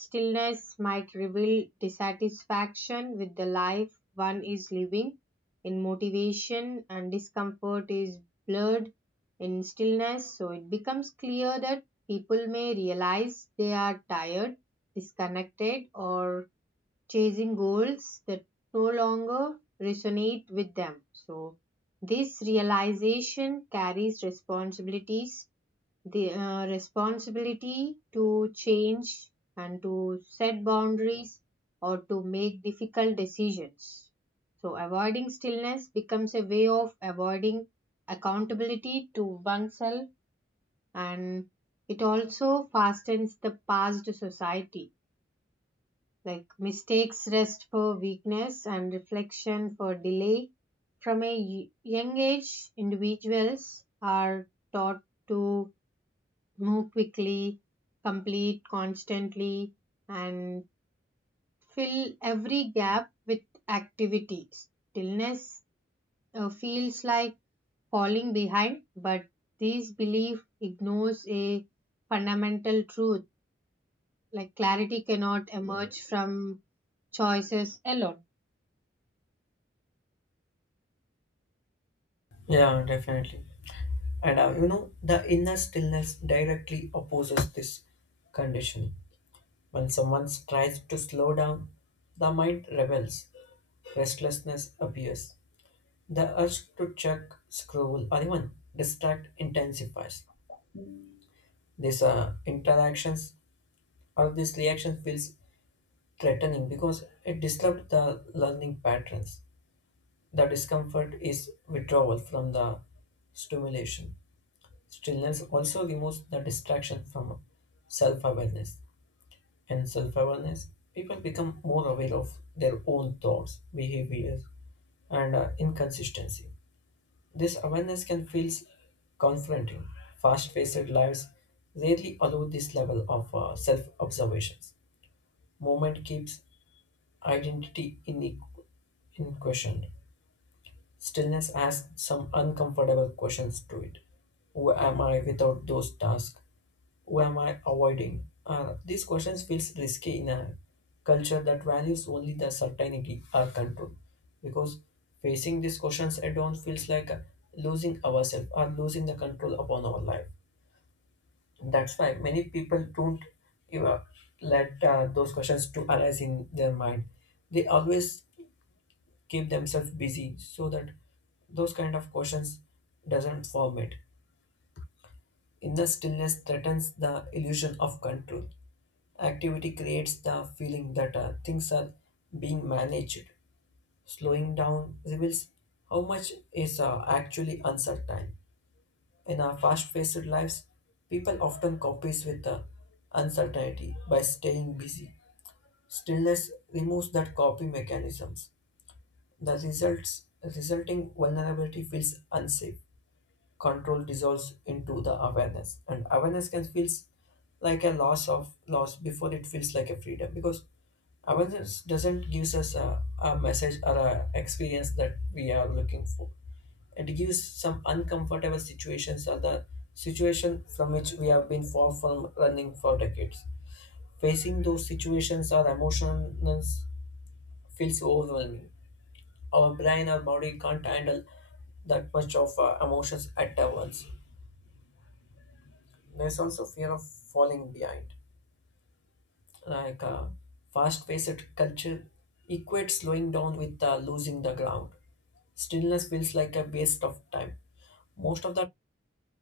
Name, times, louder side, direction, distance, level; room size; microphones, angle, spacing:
voice 1, 0.0-3.9 4.2-5.1 5.6-8.2 8.5-8.9 9.4-11.8 12.1-14.5 15.0-16.4 17.1-18.4 18.7-21.0 21.3-21.5 22.0-25.4 26.0-29.2 29.6-31.4 31.8-34.0 34.6-37.6 38.1-40.1 40.9-41.4 41.9-44.9 46.2-50.5 51.0-54.4 54.7-55.0 55.3-55.7 56.6-57.6 58.0-59.7 60.1-60.6 61.8-63.4 63.7-64.6 64.9-65.5 66.3-67.3 67.9-69.2 69.6-71.6 72.1-73.2 74.3-76.5 77.1-78.2, equal, 10° right, 0.4 m, -30 dB
voice 2, 82.5-83.9 84.2-87.8 88.3-88.9 89.7-91.7 92.2-93.5 93.8-95.3 96.1-100.2 100.5-101.2 101.8-103.3 104.2-105.3 106.2-109.3 110.3-112.8 113.4-114.1 115.0-117.4 117.9-118.7 119.7-120.7 121.0-124.4 125.1-126.5 127.3-128.6 129.2-131.3 131.7-134.5 135.6-136.4 137.2-138.4 139.2-139.9 141.0-143.9 144.5-146.3 147.1-150.5 151.1-153.9 154.4-154.8 155.2-157.2 157.5-160.3 161.6-163.3 163.7-164.0 164.4-167.1 167.5-168.2 169.3-170.9 171.5-172.6 173.1-174.0 175.6-178.5 179.2-181.9 182.3-183.2 184.2-185.4 185.9-188.3 189.3-190.6 191.1-192.6 193.1-195.1 195.9-198.5 199.4-202.8 203.6-207.0 207.6-210.6 211.2-216.3 217.0-219.6 220.0-223.4 223.8-223.9 224.2-226.8 227.8-228.7 229.5-231.4 231.8-234.1 236.1-237.1 237.3-238.1 239.6-240.3 240.7-242.0 242.5-244.9 245.6-247.5 248.2-248.6, left 3 dB, 65° left, 0.6 m, -29 dB
2.0 x 2.0 x 3.2 m
head